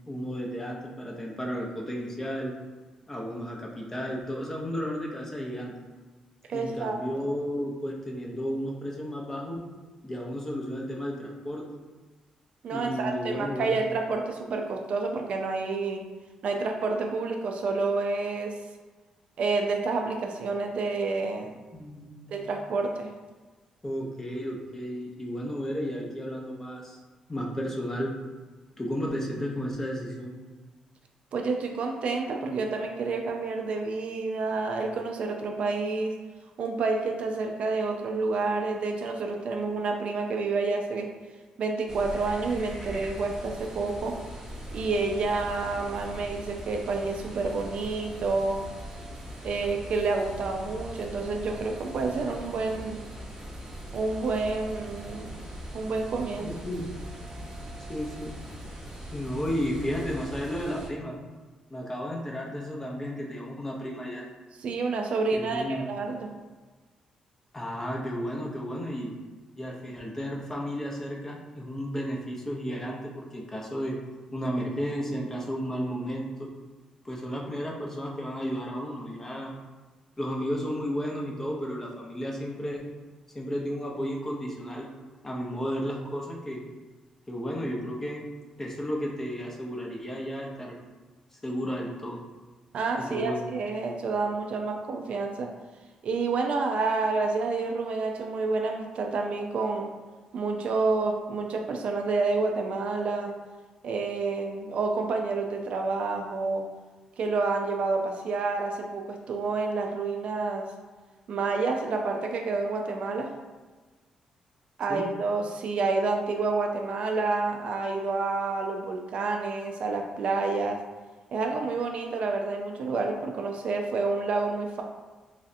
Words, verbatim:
uno de teatro para tener para potencial, a unos a capital, todo eso es un dolor de cabeza gigante. En Exacto. cambio, pues teniendo unos precios más bajos, ya uno soluciona el tema del transporte. No, exacto, Y y más que ahí bueno, el transporte es súper costoso porque no hay, no hay transporte público, solo es eh, de estas aplicaciones de, de transporte. ok, ok. Y bueno, ver, y aquí hablando más, más personal, ¿tú cómo te sientes con esa decisión? Pues yo estoy contenta porque yo también quería cambiar de vida, el conocer otro país, un país que está cerca de otros lugares. De hecho, nosotros tenemos una prima que vive allá hace veinticuatro años y me enteré pues hace poco. Y ella ma, me dice que el país es súper bonito, eh, que le ha gustado mucho. Entonces yo creo que puede ser un buen, un buen, un buen comienzo. Sí, sí. No, y fíjate, no sabes lo de la prima. Me acabo de enterar de eso también, que tengo una prima ya. Sí, una sobrina de Y, Leonardo. ah, qué bueno, qué bueno. Y, y al final tener familia cerca es un beneficio gigante porque en caso de una emergencia, en caso de un mal momento, pues son las primeras personas que van a ayudar a uno. Ya los amigos son muy buenos y todo, pero la familia siempre, siempre tiene un apoyo incondicional a mi modo de ver las cosas que, que bueno, yo creo que eso es lo que te aseguraría ya estar segura del todo. Ah, sí, Súper así bueno. es, eso da mucha más confianza. Y bueno, ah, gracias a Dios Rubén ha hecho muy buena amistad también con muchos, muchas personas de allá de Guatemala, eh, o compañeros de trabajo que lo han llevado a pasear. Hace poco estuvo en las ruinas mayas, la parte que quedó en Guatemala. Ha ¿Sí? ido, sí, ha ido a Antigua Guatemala, ha ido a los volcanes, a las playas. Es algo muy bonito, la verdad, hay muchos lugares por conocer. Fue un lago muy famoso.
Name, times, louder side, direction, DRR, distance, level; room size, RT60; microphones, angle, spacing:
voice 1, 0.1-2.5 3.1-5.7 6.5-9.6 10.0-11.6 12.7-13.8 21.7-22.4 23.8-27.0 27.3-28.1 28.8-30.4 56.4-56.9 57.9-58.3 59.1-61.2 61.7-64.3 65.3-65.9 67.5-69.1 69.6-74.0 74.3-76.5 77.0-79.5 80.2-82.8 83.3-84.9 85.2-86.6 87.3-88.2 88.6-90.8 91.4-92.2 93.1-93.5 114.9-115.1, equal, 15° left, -2 dB, 0.5 m, -33 dB
voice 2, 6.5-7.3 12.6-16.0 16.4-18.6 19.4-21.6 22.3-23.1 31.3-36.1 36.6-41.1 41.6-44.1 44.7-48.6 49.4-53.0 53.9-55.4 55.7-56.5 64.6-66.3 92.7-95.5 96.0-99.9 100.3-103.3 103.8-106.7 107.2-110.7 111.3-113.3 114.8-120.8 121.3-124.8, right 3 dB, 60° right, 3 dB, 0.3 m, -29 dB
sound 1, 41.9-60.9, equal, 20° right, 0.7 m, -41 dB
3.1 x 2.7 x 2.5 m, 1.3 s
cardioid pair, 120°, 2 cm